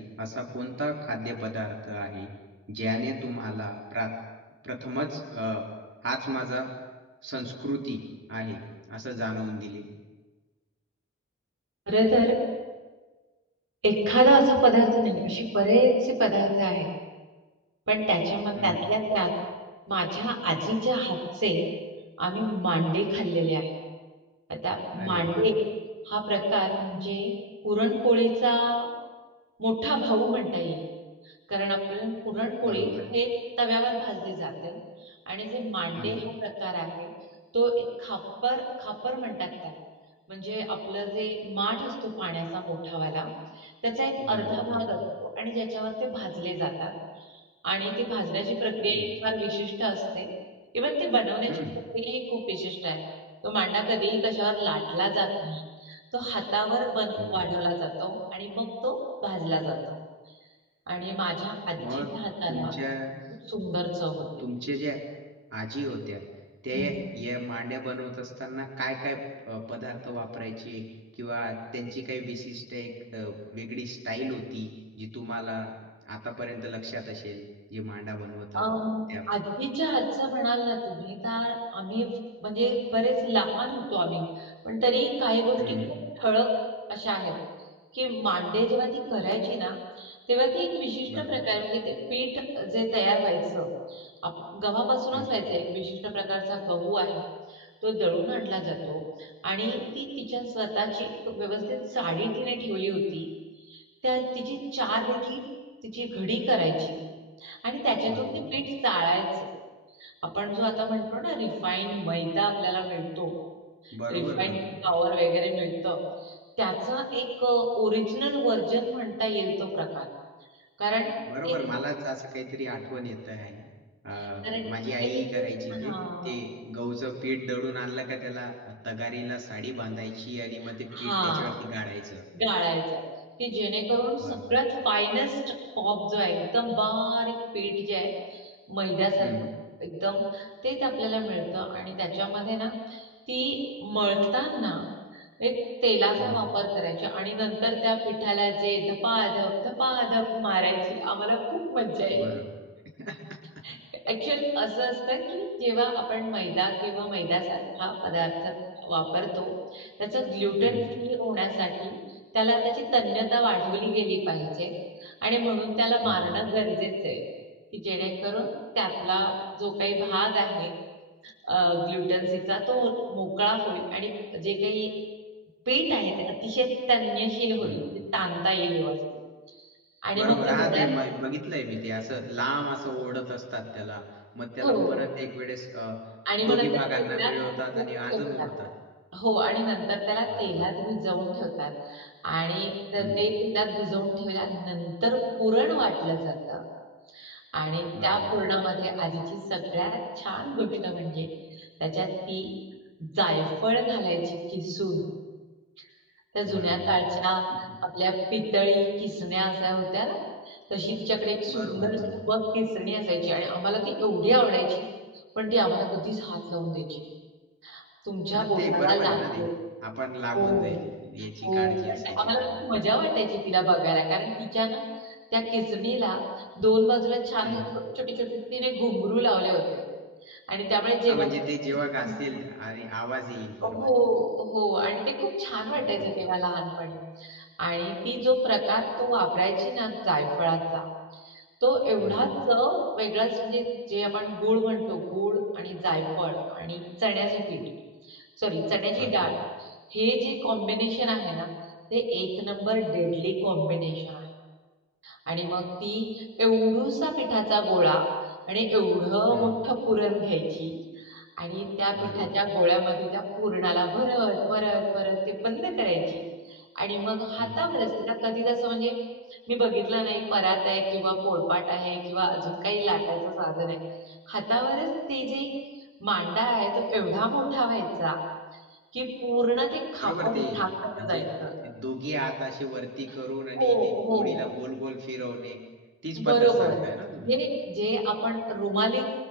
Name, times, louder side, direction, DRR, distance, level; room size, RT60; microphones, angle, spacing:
voice 1, 0.0-2.4 2.7-4.2 4.6-5.7 6.0-6.7 7.2-9.9 18.6-18.9 25.0-25.5 32.6-33.1 35.9-36.3 44.2-45.0 48.9-49.1 51.5-51.8 57.2-57.4 61.8-62.1 62.5-63.2 64.4-65.0 65.5-66.2 66.6-75.8 76.1-78.7 79.1-79.3 85.6-86.0 91.1-91.5 95.1-95.4 108.1-108.6 113.9-114.8 121.3-123.7 124.0-132.3 134.2-134.4 139.2-139.6 146.2-146.5 152.1-152.5 153.0-153.4 160.6-160.9 166.0-166.5 177.6-177.9 180.1-186.0 186.3-188.7 190.3-190.7 193.0-193.3 197.9-198.4 206.5-207.0 207.5-207.6 211.5-212.2 218.3-219.5 219.8-222.6 227.4-227.7 231.1-233.9 235.7-236.1 242.0-242.3 249.0-249.2 259.3-259.6 261.9-262.4 267.4-267.6 280.0-280.7 281.0-281.3 281.6-285.7 286.0-287.3, right 1 dB, 65° right, 2 dB, 4.7 m, -34 dB
voice 2, 11.9-12.4 13.8-16.9 17.9-19.3 19.9-21.7 22.2-23.7 24.5-25.6 26.0-27.3 27.6-28.9 29.6-30.8 31.5-33.3 33.6-34.8 35.3-37.1 37.5-39.8 40.3-43.3 43.6-46.9 47.6-50.3 50.7-53.0 53.4-60.0 60.9-62.7 63.5-64.3 66.7-67.0 78.5-82.1 82.4-86.5 86.9-87.4 87.9-103.3 103.7-105.4 105.9-107.0 107.4-109.5 110.0-113.3 113.9-120.1 120.8-121.1 121.4-121.7 124.4-124.7 125.0-126.4 131.0-131.5 132.3-133.0 133.4-139.3 139.8-144.9 145.1-152.3 153.6-162.0 162.3-167.2 167.7-170.7 171.2-174.9 175.7-179.0 180.0-180.9 184.6-184.9 186.3-187.4 187.7-187.8 188.1-188.5 189.1-196.6 197.1-202.6 203.0-205.0 206.3-207.4 207.8-210.2 210.5-212.0 212.3-214.9 215.4-217.0 217.6-219.5 220.3-220.8 221.4-226.2 226.6-229.9 230.3-231.5 232.0-232.1 233.6-240.9 241.2-247.6 248.1-249.3 249.6-251.5 251.9-254.2 255.0-258.1 258.5-266.2 266.5-269.0 269.5-273.8 274.1-275.6 276.0-278.2 278.9-281.5 283.6-284.4 286.1-286.8 287.2-289.0, right 1 dB, 85° right, 4 dB, 5.9 m, -27 dB
28.5 x 24.5 x 8.2 m, 1.2 s
head